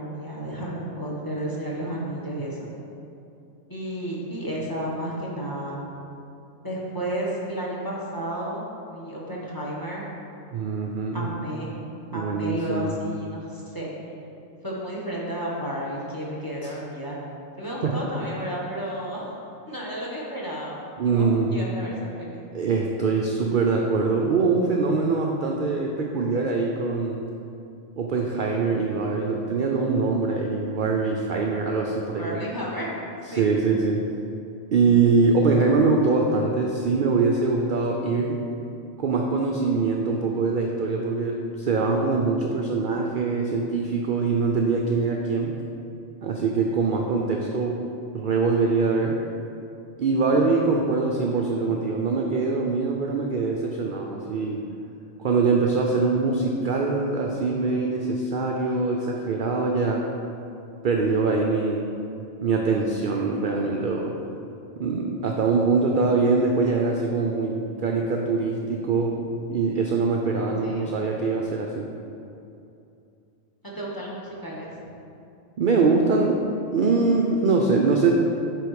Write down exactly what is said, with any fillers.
compañía, déjame puedo tener de enseñarle a los anillos y eso. Y, y esa más que nada. Después, el año pasado vi Oppenheimer, Ujú. amé, amé luego Buenísima. sí, no sé, fue muy diferente a Barbie, que me quedé dormida, que me gustó también, ¿verdad? Pero no era lo que esperaba. ¿Y vos Ujú. llegaste a ver esa peli? Estoy súper de acuerdo. Hubo un fenómeno bastante peculiar ahí con Oppenheimer y Barbie. Lo- Tenían un nombre ahí, Barbieheimer, algo así por ahí. Barbenheimer, sí. Sí, sí, sí. Y Oppenheimer me gustó bastante. Sí me hubiese gustado ir con más conocimiento un poco de la historia porque se daban como muchos personajes científicos y no entendía quién era quién. Así que con más contexto revolvería a ver. Y Barbie concuerdo cien por ciento contigo. No me quedé dormido, pero me quedé decepcionado. Así, cuando ya empezó a hacer un musical así medio innecesario, exagerado, ya perdió ahí mi, mi atención realmente. Mm, Hasta un punto estaba bien, después ya era así como muy caricaturístico y eso no me esperaba, no, no Sí. sabía que iba a ser así. ¿No te gustan los musicales? Me gustan, mm, no sé, no sé,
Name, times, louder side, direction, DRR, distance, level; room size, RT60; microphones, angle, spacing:
voice 1, 0.0-2.7 3.7-5.8 6.6-10.0 11.1-11.7 12.1-13.9 14.6-17.2 17.6-19.3 19.7-22.4 32.2-32.9 33.2-33.4 70.6-71.2 73.6-74.7, right 1 dB, 20° left, -5 dB, 0.9 m, -32 dB
voice 2, 10.5-11.3 12.1-13.0 16.6-16.7 17.8-17.9 21.0-21.6 22.5-27.2 28.0-32.4 33.3-34.1 34.7-38.4 39.0-45.6 46.2-47.8 48.1-49.2 50.0-54.7 55.2-60.1 60.8-61.9 62.4-64.2 64.8-71.9 75.6-76.4 76.7-78.1, right 4 dB, 65° right, 0 dB, 0.5 m, -23 dB
8.2 x 3.6 x 4.7 m, 2.7 s
omnidirectional pair, 1.4 m